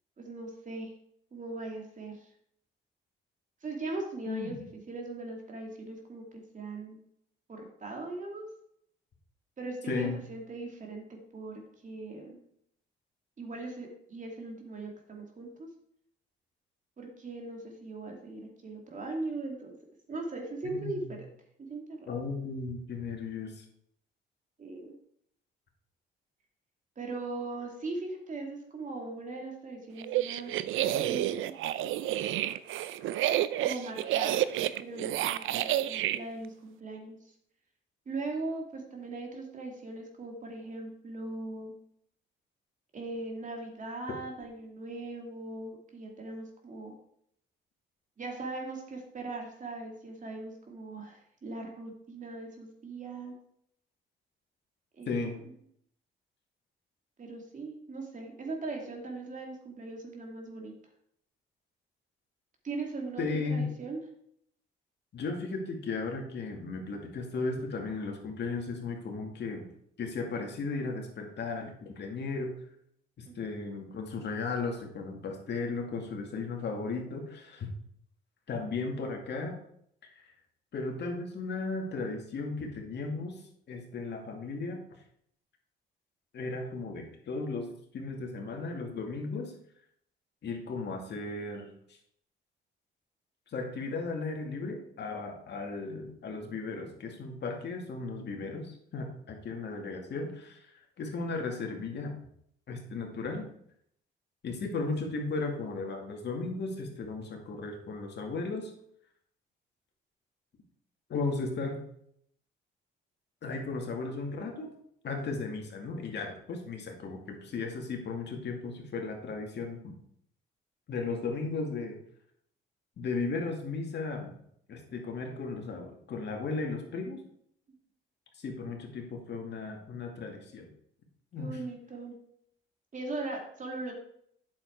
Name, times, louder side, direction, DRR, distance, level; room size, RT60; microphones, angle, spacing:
voice 1, 0.2-0.9 1.3-2.1 3.6-7.0 7.5-8.5 9.6-12.4 13.4-15.7 17.0-19.8 20.1-21.3 21.7-22.0 24.6-24.9 27.0-30.5 31.0-31.5 33.6-34.5 34.8-37.2 38.1-41.7 42.9-46.9 48.2-53.3 54.9-55.3 57.2-60.7 62.6-64.0 73.3-73.4 131.4-132.1 132.9-133.9, right 2 dB, 40° right, 1 dB, 2.6 m, -39 dB
voice 2, 4.3-4.6 9.9-10.2 20.7-21.1 22.1-23.6 55.1-55.4 63.2-63.7 65.1-69.7 70.0-72.5 73.2-77.7 78.5-79.5 80.1-80.2 80.7-83.4 83.7-84.8 86.3-89.5 90.4-92.0 93.5-100.7 101.0-102.2 102.7-103.5 104.4-108.7 111.1-111.8 113.4-114.7 115.0-119.9 120.9-122.0 123.0-124.3 124.7-127.2 128.3-130.7 131.3-131.6, left 3 dB, 60° left, 2 dB, 2.3 m, -35 dB
zombie sounds, 30.0-36.2, right 13 dB, 85° right, 0.5 m, -30 dB
8.7 x 6.9 x 4.7 m, 0.69 s
cardioid pair, 90°, 20 cm